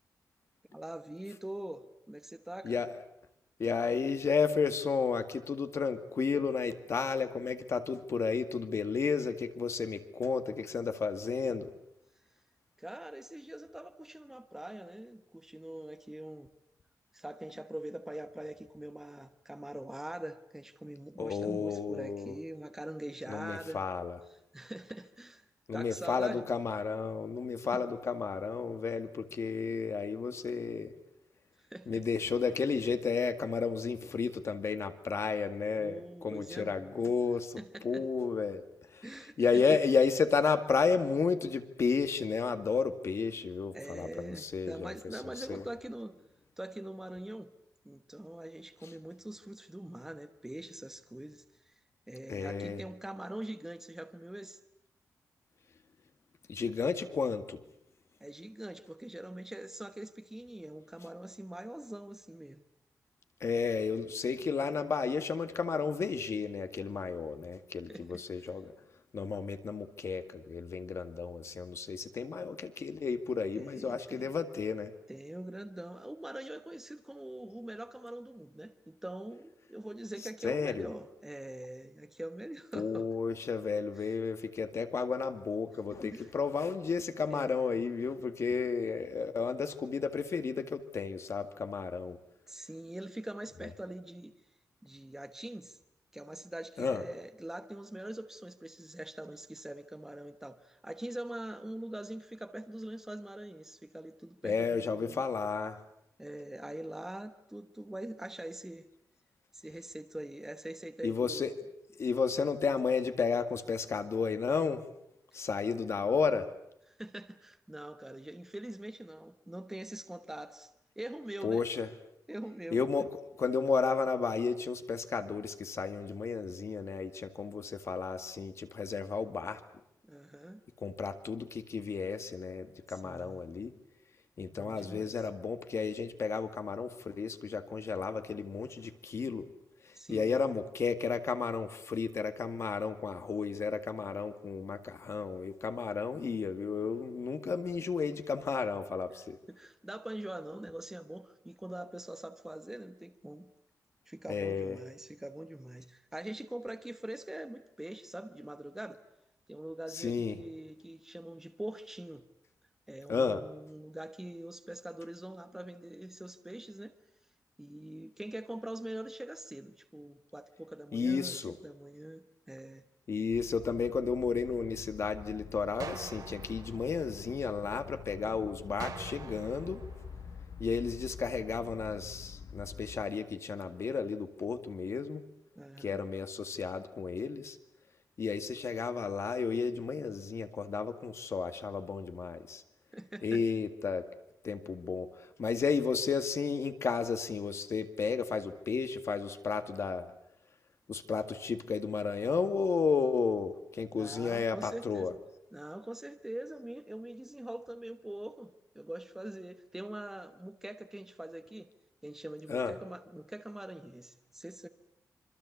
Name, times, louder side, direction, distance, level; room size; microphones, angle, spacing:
voice 1, 0.7-2.8 12.8-16.5 17.1-23.8 24.3-26.5 27.7-27.8 31.6-32.1 35.8-37.1 37.6-38.1 39.0-39.8 43.7-46.2 46.6-47.5 47.8-51.7 52.1-54.6 58.2-62.6 67.9-68.5 73.5-74.3 75.1-83.1 83.9-84.1 85.9-86.3 87.3-87.8 92.5-94.3 94.8-95.8 96.1-105.2 106.2-108.9 109.5-111.5 115.3-115.4 116.9-120.7 121.0-121.6 122.3-122.8 130.0-130.6 132.9-133.4 134.5-135.3 139.9-140.5 149.5-153.5 154.1-159.0 159.5-162.2 162.9-166.9 167.6-172.8 185.6-186.0 192.9-193.4 203.9-205.2 205.5-211.7 212.0-214.7, right 1 dB, 5° right, 1.1 m, -44 dB
voice 2, 3.6-11.7 21.2-22.3 23.3-24.2 25.7-30.9 31.9-38.6 38.9-39.1 39.4-45.6 52.3-52.8 56.5-57.6 63.4-68.7 69.1-74.9 80.4-80.9 82.7-92.2 93.6-93.7 96.8-97.0 104.4-105.8 111.0-111.5 112.0-114.8 115.3-116.5 121.4-121.9 122.7-123.1 123.4-129.6 130.8-133.7 134.4-139.5 139.8-149.4 154.3-154.8 159.9-160.4 163.1-163.4 170.9-171.5 173.1-179.8 180.6-185.2 185.8-187.6 188.2-192.6 193.2-194.1 194.4-200.1 200.9-205.1 212.5-212.7, left 5 dB, 50° left, 2.0 m, -32 dB
sound 1, 173.3-183.0, left 7 dB, 80° left, 1.3 m, -47 dB
sound 2, 175.8-177.9 178.8-180.9, right 6 dB, 75° right, 3.5 m, -46 dB
26.5 x 25.5 x 8.3 m
wide cardioid pair, 180°, 6 cm